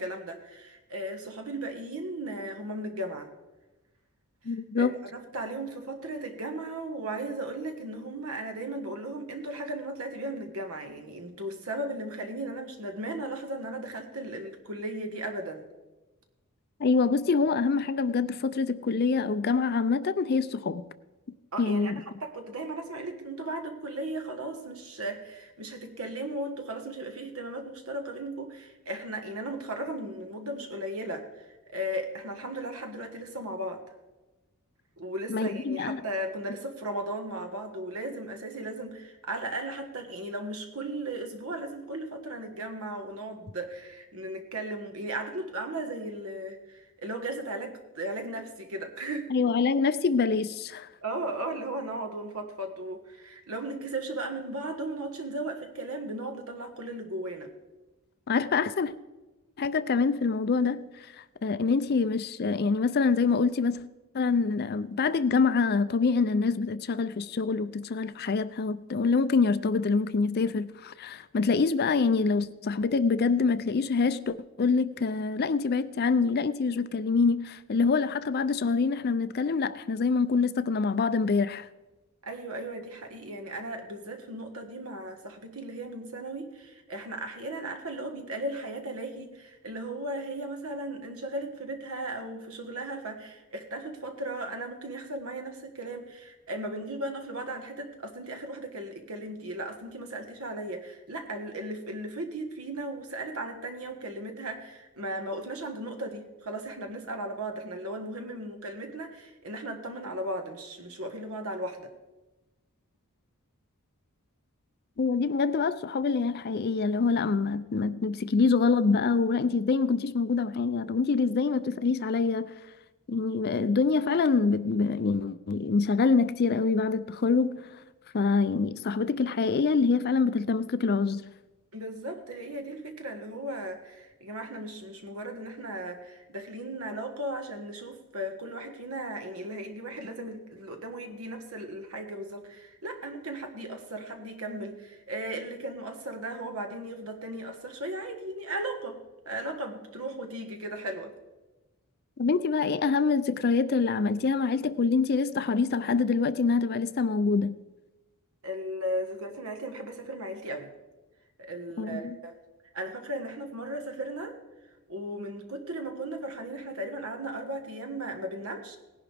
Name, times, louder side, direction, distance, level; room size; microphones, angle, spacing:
voice 1, 0.0-3.3 4.5-15.7 21.5-33.8 35.0-49.3 51.0-57.5 82.2-111.9 131.7-149.0 149.2-151.1 158.4-160.7 161.4-162.4 162.7-164.4 164.9-168.8, right 1 dB, 70° right, 1.5 m, -36 dB
voice 2, 4.5-5.0 16.8-20.9 21.6-22.0 35.3-36.0 49.3-50.9 58.3-58.9 59.6-60.9 61.4-63.8 64.1-81.7 115.0-122.5 123.1-127.7 128.1-131.2 152.2-157.5 161.8-162.2, left 4 dB, 45° left, 0.4 m, -25 dB
18.5 x 11.0 x 3.5 m
head